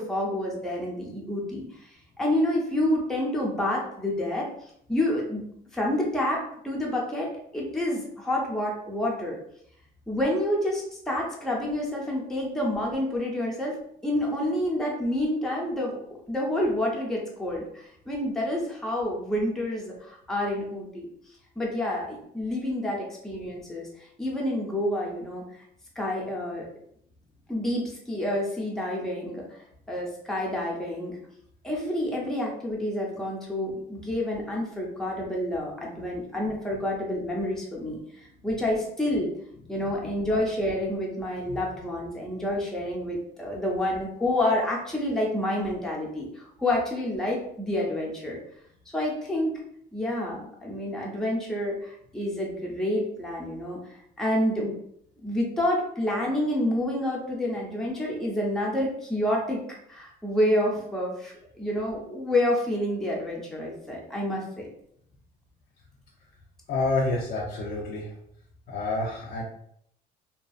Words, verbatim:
fog was there in the E O T. And you know, if you tend to bath there, you from the tap to the bucket, it is hot wa- water. When you just start scrubbing yourself and take the mug and put it yourself, in only in that meantime, the the whole water gets cold. I mean, that is how winters are in Ooty. But yeah, living that experiences, even in Goa, you know, sky, uh, deep ski, uh, sea diving, uh, skydiving, every every activities I've gone through gave an unforgettable uh, advent, unforgettable memories for me, which I still, you know, enjoy sharing with my loved ones, enjoy sharing with uh, the one who are actually like my mentality, who actually like the adventure. So I think, yeah, I mean, adventure is a great plan, you know, and without planning and moving out to an adventure is another chaotic way of, of you know, way of feeling the adventure, I say, I must say. Uh, yes, absolutely. Uh,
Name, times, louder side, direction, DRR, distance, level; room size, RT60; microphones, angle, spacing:
voice 1, 0.0-4.5 4.9-5.4 5.7-9.4 10.1-16.0 16.3-21.1 21.6-23.9 24.2-25.6 26.0-26.7 27.5-31.2 31.6-39.4 39.7-48.4 48.9-49.6 49.9-54.7 55.2-59.6 59.9-64.7, left 1 dB, 5° left, -3 dB, 0.6 m, -28 dB
voice 2, 66.7-68.1 68.7-69.4, left 2 dB, 60° left, -4 dB, 0.6 m, -28 dB
2.6 x 2.3 x 2.3 m, 0.69 s
cardioid pair, 110°, 17 cm